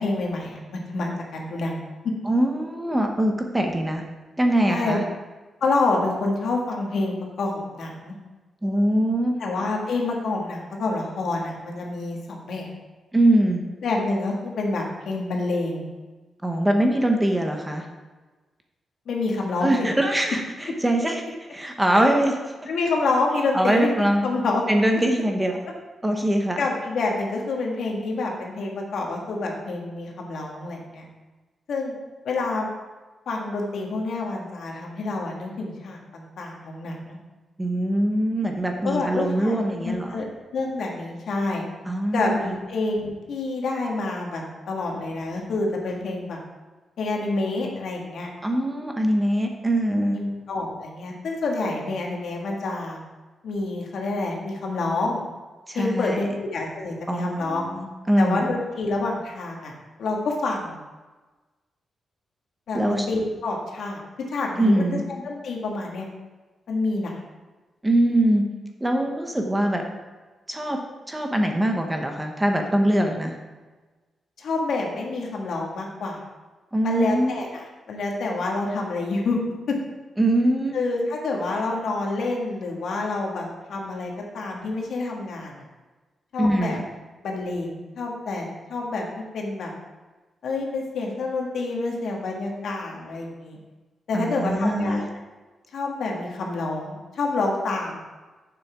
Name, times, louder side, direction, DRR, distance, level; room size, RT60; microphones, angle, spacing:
voice 1, 0.0-2.1 4.7-5.0 5.6-8.1 9.4-12.7 13.8-15.9 19.1-19.9 21.9-22.0 22.7-23.9 24.2-24.6 26.6-31.0 31.7-31.9 32.2-32.7 33.3-37.2 38.8-40.3 40.5-41.6 42.1-46.4 47.0-48.3 50.1-53.0 53.4-55.2 55.7-57.6 58.2-59.7 60.0-60.8 62.7-64.0 64.3-65.0 65.2-66.1 66.7-67.2 74.4-76.2 76.8-79.4 79.7-79.8 80.7-85.6 86.3-86.8 87.2-89.7 90.4-93.6 94.1-95.0 95.7-98.0, left 3 dB, 65° left, 0 dB, 1.6 m, -27 dB
voice 2, 2.3-4.0 4.4-5.0 8.6-9.4 13.1-13.6 16.4-17.8 19.6-21.1 21.5-22.3 23.5-24.2 24.7-25.6 26.0-26.6 37.6-40.2 41.9-42.6 48.4-50.2 55.7-56.3 57.1-58.6 62.7-63.1 64.6-65.1 67.8-68.4 68.8-69.8 70.5-70.8 71.1-73.3 76.7-77.3 80.2-80.7 86.4-86.8 94.1-95.0, right 1 dB, 10° right, 3 dB, 0.7 m, -22 dB
9.6 x 7.0 x 3.4 m, 1.3 s
wide cardioid pair, 170°, 0 cm